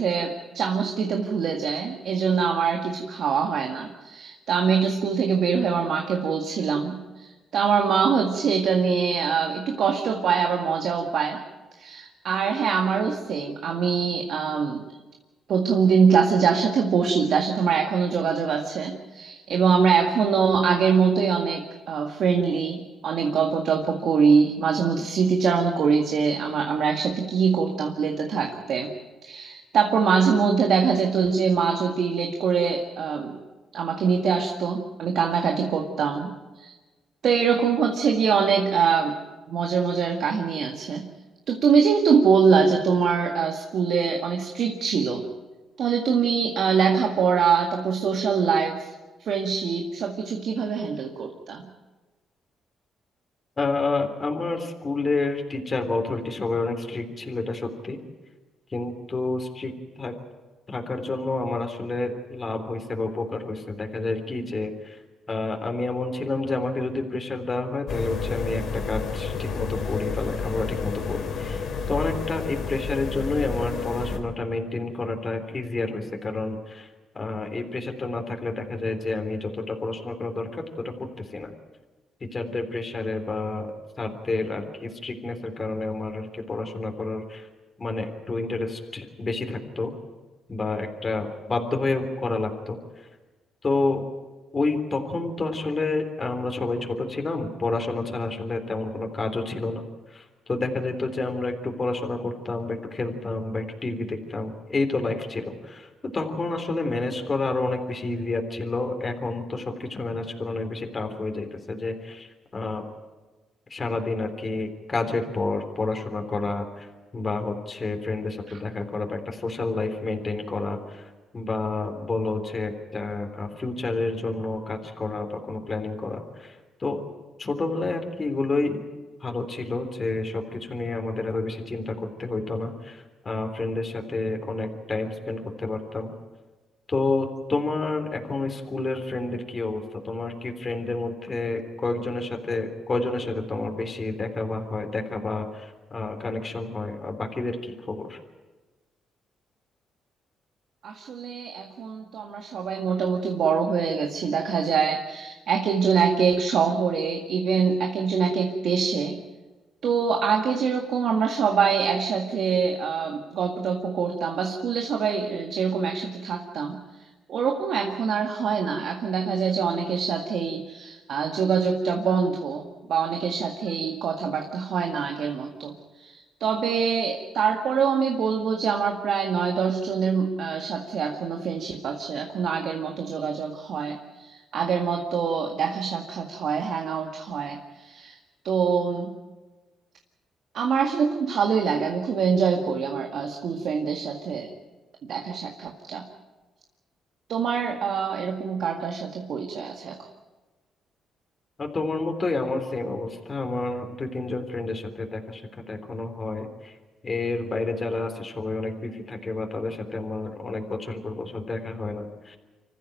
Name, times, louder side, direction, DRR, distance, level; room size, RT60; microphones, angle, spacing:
voice 1, 0.0-11.4 11.8-14.8 15.5-28.9 29.2-33.4 33.7-36.7 37.2-39.2 39.5-41.1 41.5-45.2 45.8-48.9 49.2-51.6 150.8-159.2 159.8-166.8 167.3-188.2 188.4-189.2 190.5-194.5 195.1-196.1 197.3-200.0, right 6 dB, 65° right, 3 dB, 1.9 m, -24 dB
voice 2, 53.6-58.0 58.7-59.7 60.0-60.1 60.7-65.0 65.3-76.9 77.1-81.5 82.2-83.7 84.0-87.5 87.8-89.9 90.5-93.1 93.6-94.0 94.5-99.8 100.1-112.8 113.7-127.0 127.4-128.8 129.2-131.9 132.2-136.1 136.9-148.2 201.6-205.4 205.7-206.7 207.0-212.4, left 3 dB, 30° left, 4 dB, 3.5 m, -29 dB
sound 1, 67.9-74.2, left 5 dB, 70° left, 3.6 m, -30 dB
25.5 x 14.5 x 9.1 m, 1.2 s
cardioid pair, 90°, 0 cm